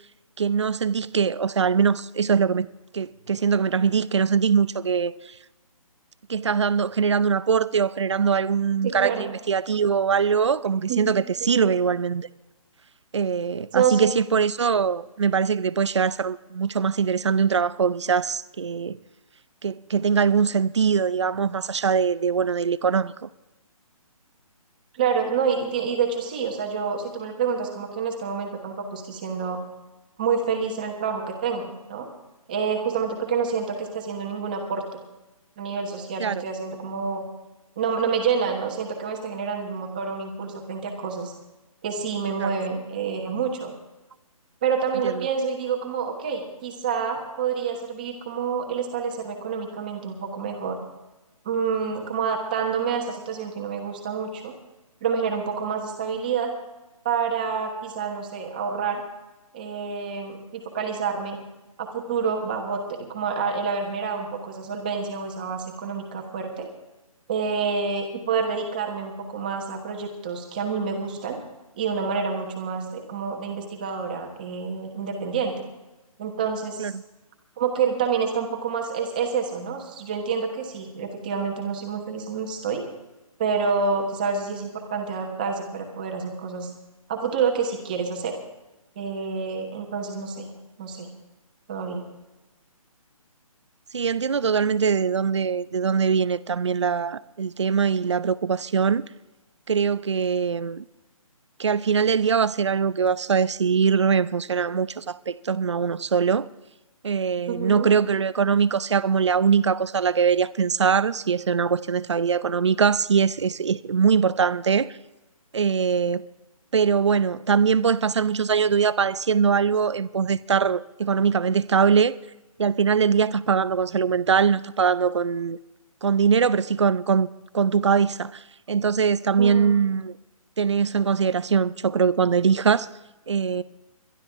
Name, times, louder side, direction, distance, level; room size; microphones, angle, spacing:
voice 1, 0.4-2.7 2.9-5.3 6.3-12.3 13.1-19.0 19.6-23.3 36.2-36.4 42.4-42.5 45.0-45.3 76.8-77.0 93.9-99.1 99.7-100.8 101.6-106.5 107.0-115.0 115.5-116.3 116.7-122.2 122.6-125.6 126.0-127.3 127.5-128.4 128.7-130.1 130.6-132.9 133.3-133.6, right 6 dB, 50° right, 0.5 m, -22 dB
voice 2, 8.8-9.3 10.9-11.0 11.5-11.7 13.7-14.2 24.9-29.6 30.2-32.1 32.5-35.0 35.6-37.2 37.8-41.3 41.8-43.7 44.6-50.8 51.4-54.5 55.0-56.5 57.0-59.0 59.5-61.4 61.8-66.7 67.3-71.4 71.8-75.6 76.2-76.9 77.6-82.8 83.4-86.7 87.1-88.4 89.0-90.5 90.8-91.1 91.7-92.0 107.5-107.9 129.4-129.7, right 6 dB, 15° right, 1.2 m, -28 dB
22.5 x 12.0 x 3.6 m
hypercardioid pair, 180°, 19 cm